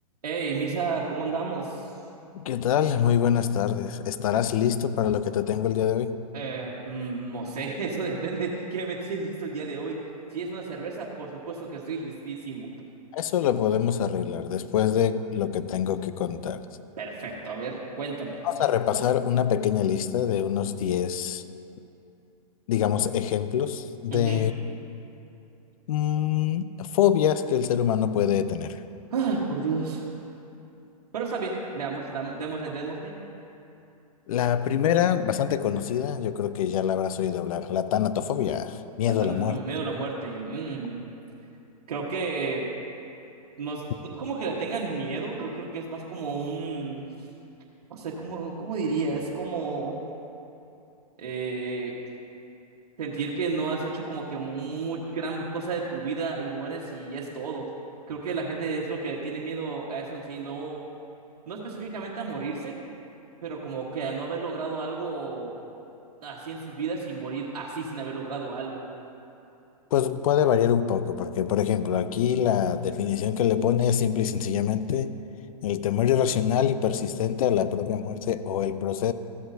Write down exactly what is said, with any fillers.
Hey, Misa, ¿cómo andamos? ¿Qué tal? Muy buenas tardes. ¿Estarás listo para lo que te tengo el día de hoy? Eh, mm, no sé, eso depende de qué me tienes listo el día de hoy. Si es una cerveza, por supuesto que estoy listísimo. Eso lo podemos arreglar después de lo que tengo que contarte. Perfecto, a ver, cuéntame. Vamos a repasar una pequeña lista de unos diez, digamos, ejemplos de Ujú. mm, fobias que el ser humano puede tener. Ay, por Dios. Pero está bien, veamos, dam- démosle, démosle. La primera, bastante conocida, yo creo que ya la habrás oído hablar, la tanatofobia, miedo a la Mm, miedo a la muerte. muerte. Mm, creo que nos, no es como que le tengan miedo, creo, creo que es más como un, no sé, ¿cómo, cómo diría? Es como eh, sentir que no has hecho como que muy gran cosa de tu vida y mueres y ya es todo. Creo que la gente es lo que tiene miedo a eso en sí, no, no específicamente a morirse, pero como que a no haber logrado algo así en sus vidas y morir así sin haber logrado algo. Pues puede variar un poco, porque por ejemplo, aquí la definición que le pone es simple y sencillamente el temor irracional y persistente a la propia muerte o el proceso.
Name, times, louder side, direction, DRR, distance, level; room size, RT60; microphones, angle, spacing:
voice 1, 0.2-1.9 6.3-10.0 10.3-12.7 17.0-18.4 24.1-24.5 29.1-30.1 31.1-33.1 39.1-41.1 41.9-42.7 43.6-43.8 44.1-47.0 47.9-50.0 51.2-51.9 53.0-57.7 58.1-60.8 61.5-62.7 63.4-65.5 66.2-68.8, right 4 dB, 80° right, -4 dB, 1.4 m, -32 dB
voice 2, 2.3-6.2 13.1-16.6 18.4-21.4 22.7-24.5 25.9-28.8 34.3-39.6 69.9-75.1 75.6-79.1, left 9 dB, 65° left, 12 dB, 0.6 m, -25 dB
15.0 x 8.0 x 2.7 m, 2.7 s
hypercardioid pair, 135°, 20 cm